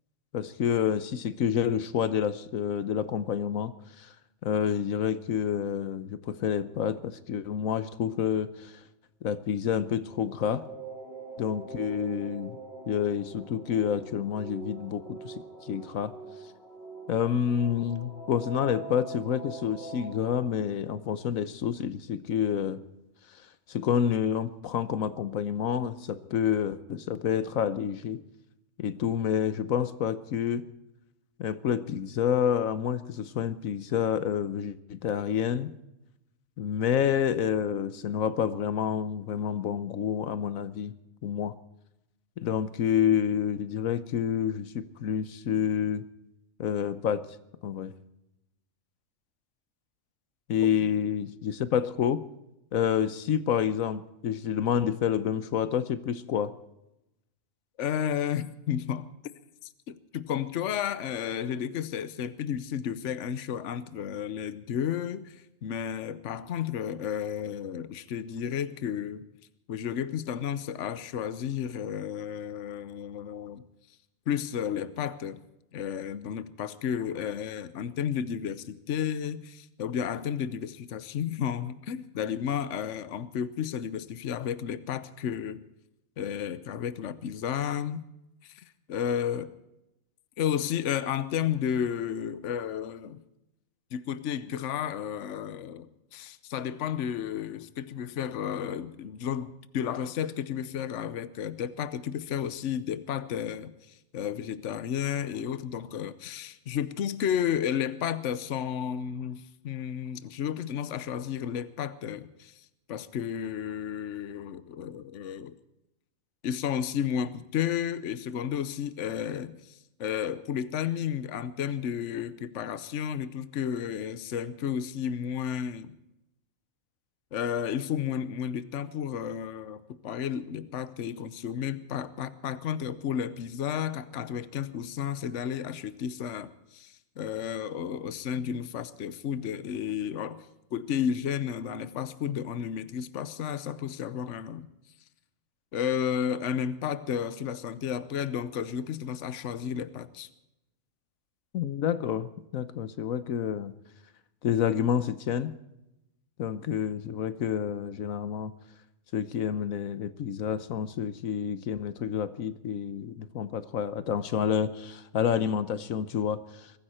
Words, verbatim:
Parce que euh, si c'est que j'ai le choix de la, euh, de l'accompagnement, euh, je dirais que euh, je préfère les pâtes parce que moi, je trouve euh, la pizza un peu trop gras. Donc, euh, euh, et surtout que actuellement, j'évite beaucoup tout ce qui est gras. Euh, Concernant les pâtes, c'est vrai que c'est aussi gras, mais en fonction des sauces et de ce que euh, ce qu'on euh, on prend comme accompagnement, ça peut ça peut être allégé et tout, mais je pense pas que euh, pour les pizzas, à moins que ce soit une pizza euh, végétarienne, mais euh, ça n'aura pas vraiment vraiment bon goût à mon avis pour moi. Donc, euh, je dirais que je suis plus euh, euh, pâte, en vrai. Et je sais pas trop. Euh, si, par exemple, je te demande de faire le même choix, toi, tu es plus quoi? Euh, bon, tout comme toi, euh, je dis que c'est c'est un peu difficile de faire un choix entre euh, les deux, mais par contre, euh, je te dirais que j'aurais plus tendance à choisir euh, plus euh, les pâtes. Euh, dans parce que euh, en termes de diversité, ou bien en termes de diversification d'aliments, euh, on peut plus se diversifier avec les pâtes que, euh, qu'avec la pizza. Euh, et aussi, euh, en termes de, euh, du côté gras, euh, ça dépend de ce que tu veux faire, euh, de, de la recette que tu veux faire avec euh, tes pâtes. Tu peux faire aussi des pâtes euh, euh, végétariennes et autres. Donc, euh, je trouve que les pâtes sont... hum, je veux plus tendance à choisir les pâtes euh, parce que euh, euh, ils sont aussi moins coûteux et secondaire aussi euh, euh, pour le timing en termes de préparation, je trouve que euh, c'est un peu aussi moins, euh, il faut moins, moins de temps pour euh, préparer les pâtes et consommer. Par, par, par contre, pour la pizza, quatre-vingt-quinze pour cent c'est d'aller acheter ça euh, au, au sein d'une fast food et euh, côté hygiène dans les fast food, on ne maîtrise pas ça, ça peut aussi avoir un euh, un impact euh, sur la santé après, donc euh, j'aurais plus tendance à choisir les pâtes. D'accord, d'accord. C'est vrai que tes arguments se tiennent. Donc, euh, c'est vrai que euh, généralement, ceux qui aiment les, les pizzas sont ceux qui, qui aiment les trucs rapides et ne font pas trop attention à leur, à leur alimentation, tu vois.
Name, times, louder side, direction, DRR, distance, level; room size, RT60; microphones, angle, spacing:
voice 1, 0.3-3.7 4.0-4.1 4.4-8.7 9.2-10.6 11.4-12.6 12.9-16.1 17.1-22.8 23.7-28.2 28.8-30.7 31.4-35.7 36.6-40.9 41.2-41.6 42.4-46.0 46.6-47.3 47.6-47.9 50.5-52.2 52.7-56.5 151.5-153.7 154.4-155.5 156.4-158.5 159.1-166.7, left 8 dB, 85° left, 13 dB, 1.2 m, -28 dB
sound 1, 9.8-20.4, right 3 dB, 50° left, 2.9 m, -43 dB
voice 2, 57.8-59.1 59.6-69.2 69.7-73.6 74.3-75.4 75.7-85.6 86.2-88.0 88.4-89.5 90.4-93.2 93.9-112.6 112.9-115.5 116.4-125.9 127.3-140.4 140.7-144.7 145.7-150.3, left 9 dB, 65° left, 14 dB, 1.1 m, -32 dB
22.5 x 14.5 x 4.3 m, 0.88 s
omnidirectional pair, 1.4 m